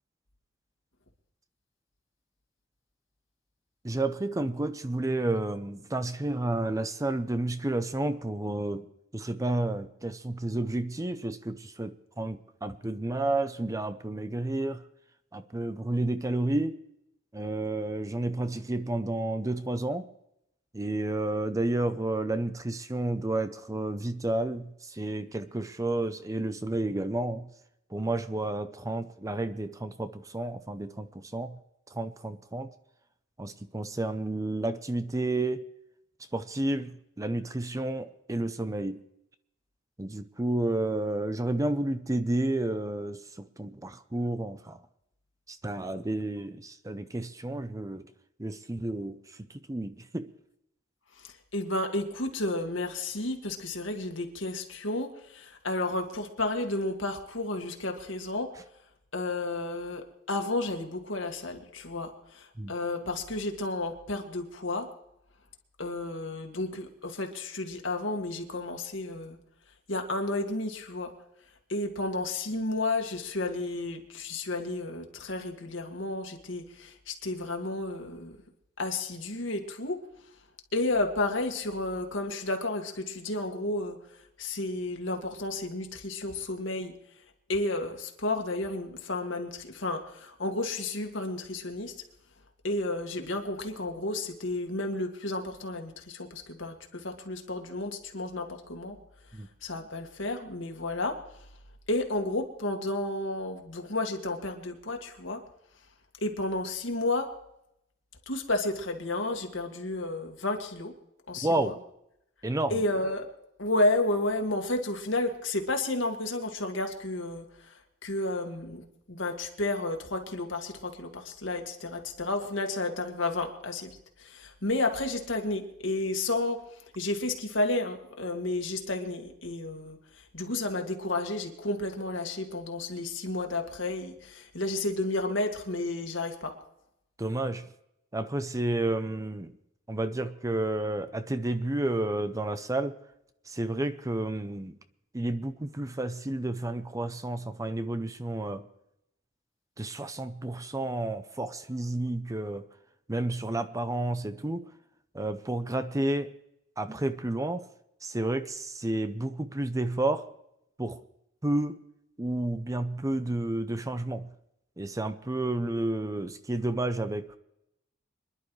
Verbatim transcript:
J'ai appris comme quoi tu voulais euh, t'inscrire à la salle de musculation pour, euh, je sais pas, quels sont tes objectifs? Est-ce que tu souhaites prendre un peu de masse ou bien un peu maigrir, un peu brûler des calories? Euh, j'en ai pratiqué pendant deux trois ans et euh, d'ailleurs euh, la nutrition doit être euh, vitale, c'est quelque chose, et le sommeil également. Pour moi, je vois trente, la règle des trente-trois pour cent, enfin des trente pour cent, trente trente trente en ce qui concerne l'activité sportive, la nutrition et le sommeil. Et du coup, euh, j'aurais bien voulu t'aider euh, sur ton parcours. Enfin, si tu as des, si t'as des questions, je, je suis, de, je suis tout oui. Eh ben, écoute, euh, merci, parce que c'est vrai que j'ai des questions. Alors, euh, pour te parler de mon parcours euh, jusqu'à présent, euh, avant, j'allais beaucoup à la salle, tu vois, Euh, parce que j'étais en perte de poids. Euh, donc, en fait, je te dis avant, mais j'ai commencé euh, il y a un an et demi, tu vois. Et pendant six mois, je suis allée, je suis allée euh, très régulièrement. J'étais, j'étais vraiment euh, assidue et tout. Et euh, pareil, sur, euh, comme je suis d'accord avec ce que tu dis, en gros, euh, c'est l'important, c'est nutrition, sommeil et euh, sport. D'ailleurs, il me- enfin, ma nutri- enfin, en gros, je suis suivie par une nutritionniste et euh, j'ai bien compris qu'en gros, c'était même le plus important, la nutrition, parce que ben, tu peux faire tout le sport du monde si tu manges n'importe comment, ça va pas le faire, mais voilà. Et en gros, pendant... Donc moi, j'étais en perte de poids, tu vois, et pendant six mois, tout se passait très bien. J'ai perdu euh, vingt kilos en six Waouh, mois. énorme. Et euh, ouais, ouais, ouais, mais en fait, au final, c'est pas si énorme que ça quand tu regardes que, euh, que euh, ben, tu perds euh, trois kilos par-ci, trois kilos par-là, et cetera, et cetera. Au final, ça t'arrive à vingt assez vite. Mais après, j'ai stagné. Et sans. J'ai fait ce qu'il fallait, hein, euh, mais j'ai stagné. Et euh, du coup, ça m'a découragée. J'ai complètement lâché pendant les six mois d'après. Et, et là, j'essaie de m'y remettre, mais j'arrive pas. Dommage. Après, c'est, euh, on va dire que à tes débuts euh, dans la salle, c'est vrai que euh, il est beaucoup plus facile de faire une croissance, enfin une évolution euh, de soixante pour cent en force physique, euh, même sur l'apparence et tout, euh, pour gratter après plus loin, c'est vrai que c'est beaucoup plus d'efforts pour peu ou bien peu de, de changements. Et c'est un peu le, ce qui est dommage avec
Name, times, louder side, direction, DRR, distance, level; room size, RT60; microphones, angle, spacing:
voice 1, 3.8-8.9 9.1-14.8 15.3-16.8 17.3-20.1 20.7-27.5 27.9-31.6 31.9-32.7 33.4-35.7 36.3-39.0 40.0-44.8 45.5-48.1 48.4-49.4 49.7-50.3 62.6-62.7 99.3-99.5 111.4-111.8 112.4-112.8 137.2-137.7 138.1-139.5 139.9-143.0 143.5-144.8 145.1-148.7 149.8-152.7 153.1-154.7 155.1-156.3 156.8-157.7 158.0-160.3 160.8-161.0 161.4-161.8 162.2-164.3 164.8-167.4, right 2 dB, 15° right, 11 dB, 0.6 m, -31 dB
voice 2, 51.2-58.5 59.1-64.9 65.8-69.4 69.9-71.1 71.7-78.4 78.8-80.0 80.7-84.0 84.4-86.9 87.5-91.9 92.6-99.0 99.6-101.2 101.9-105.4 106.2-107.3 108.3-110.9 111.3-111.7 112.7-113.2 113.6-123.9 124.2-130.0 130.3-136.5, left 2 dB, 75° left, 4 dB, 2.0 m, -32 dB
26.0 x 11.0 x 3.2 m, 0.82 s
head